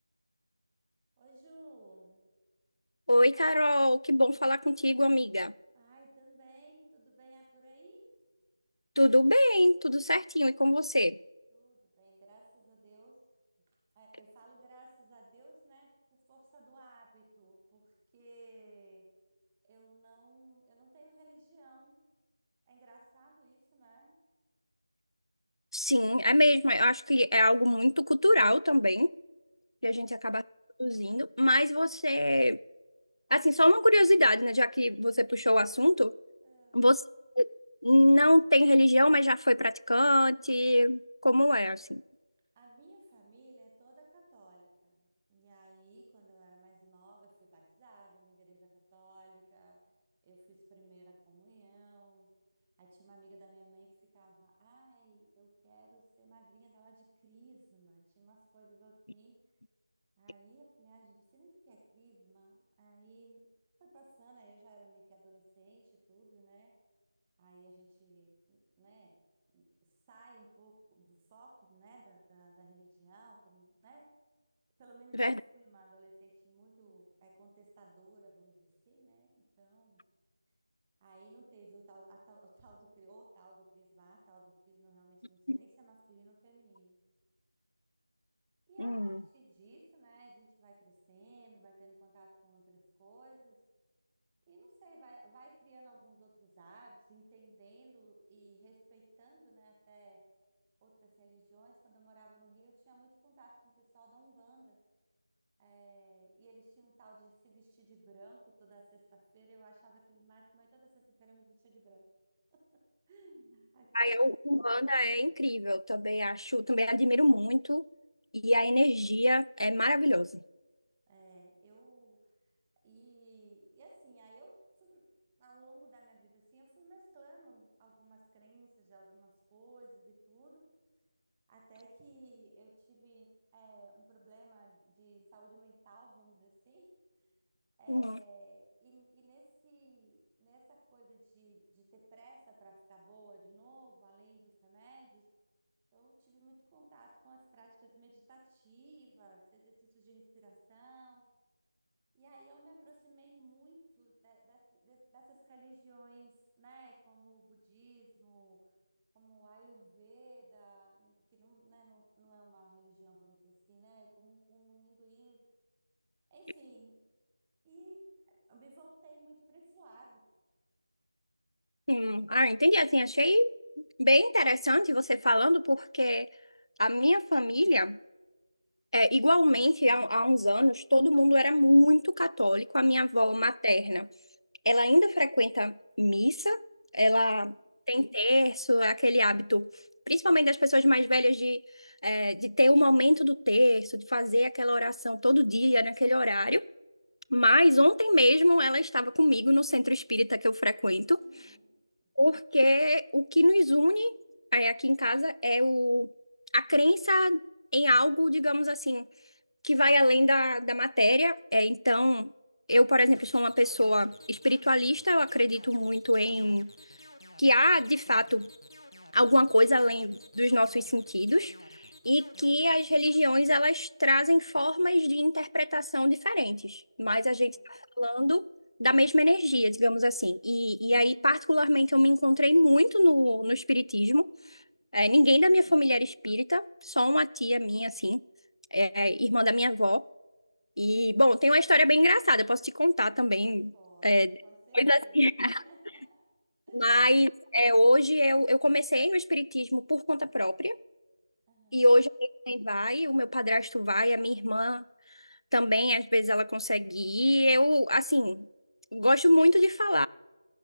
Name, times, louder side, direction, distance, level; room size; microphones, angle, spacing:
voice 1, 1.2-2.2 5.7-8.1 11.5-13.2 13.9-19.1 19.6-22.0 22.7-24.2 29.8-30.3 36.4-36.9 42.6-49.8 50.2-52.3 52.8-59.4 60.2-63.5 63.8-66.7 67.4-69.2 69.5-69.7 70.1-74.1 74.8-80.1 81.0-87.0 88.7-93.6 94.5-100.3 100.8-104.8 105.6-112.1 112.5-112.6 113.1-114.4 121.1-122.2 122.8-125.1 125.4-130.7 131.5-136.9 137.8-145.3 145.9-151.3 152.1-158.7 159.1-165.4 166.3-167.0 167.6-170.2 200.9-201.8 227.0-227.7 243.7-246.3 246.7-247.0 251.5-251.9, right 2 dB, 15° right, 2.0 m, -58 dB
voice 2, 3.1-5.5 9.0-11.2 25.7-29.1 29.8-30.4 30.8-32.6 33.3-36.1 36.7-37.0 37.4-37.5 37.8-42.0 75.1-75.4 85.5-85.6 88.8-89.1 113.9-117.8 118.3-120.3 137.9-138.2 171.9-176.3 176.8-178.0 178.9-184.1 184.7-186.6 186.9-187.6 187.9-189.7 190.1-191.6 192.0-196.7 197.3-201.2 202.2-204.1 204.5-206.1 206.5-207.4 207.7-209.1 209.6-212.3 212.7-216.7 217.4-218.5 219.1-221.5 222.1-228.5 228.8-234.3 234.9-238.2 238.7-240.0 240.8-243.7 244.0-244.3 244.7-245.6 246.7-250.8 251.7-254.8 255.5-258.5 258.9-260.1, left 1 dB, 90° left, 0.3 m, -24 dB
sound 1, 213.1-223.6, left 1 dB, 70° left, 1.5 m, -52 dB
16.5 x 15.0 x 3.9 m
figure-of-eight pair, 165°, 2 cm